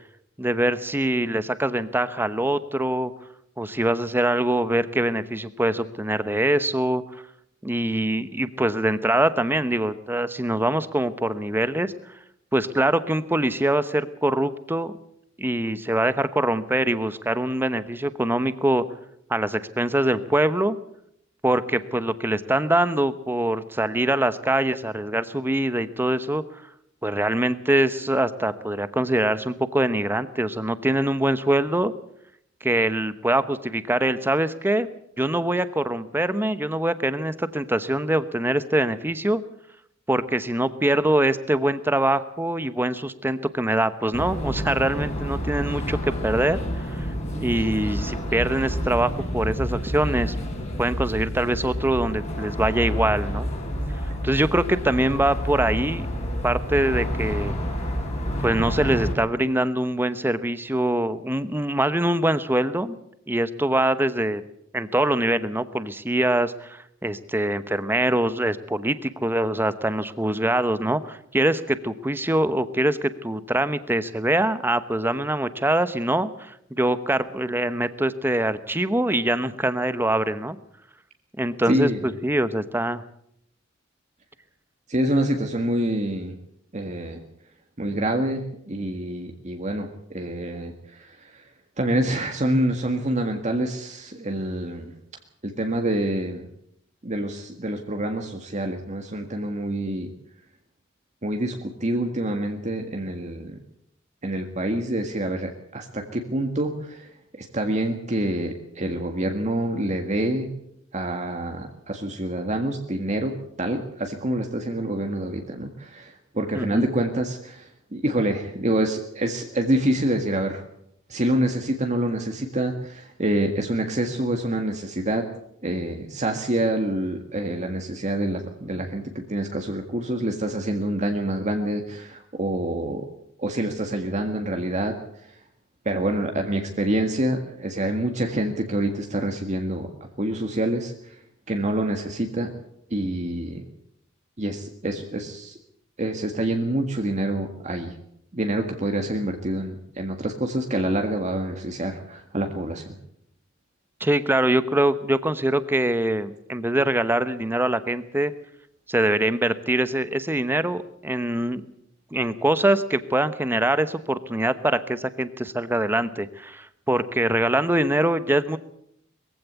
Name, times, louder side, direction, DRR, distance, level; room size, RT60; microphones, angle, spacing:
voice 1, 0.4-3.1 3.6-7.0 7.6-11.9 12.5-14.9 15.4-18.8 19.3-20.8 21.4-26.4 27.0-31.9 32.6-34.9 35.2-39.4 40.1-47.1 47.3-50.4 50.8-53.5 54.2-56.1 56.4-57.5 58.4-63.0 63.3-64.4 64.7-80.6 81.4-83.0 116.5-116.9 154.0-158.3 158.9-161.6 162.1-168.6, right 1 dB, 10° right, 13 dB, 1.0 m, -23 dB
sound 1, 44.1-59.1, equal, 35° left, 4.7 m, -29 dB
voice 2, 81.7-82.0 84.9-86.4 86.7-87.2 87.8-91.4 91.8-94.9 95.4-96.5 97.0-100.1 101.2-101.6 101.8-103.6 104.2-107.1 107.3-110.5 110.9-113.3 113.6-120.6 121.1-125.3 125.6-129.0 129.3-133.1 133.4-134.9 135.9-139.9 140.2-141.1 141.5-142.5 142.9-143.6 144.4-145.6 146.0-147.9 148.3-152.8, right 1 dB, 35° right, 4 dB, 1.8 m, -26 dB
21.5 x 15.5 x 8.1 m, 0.73 s
head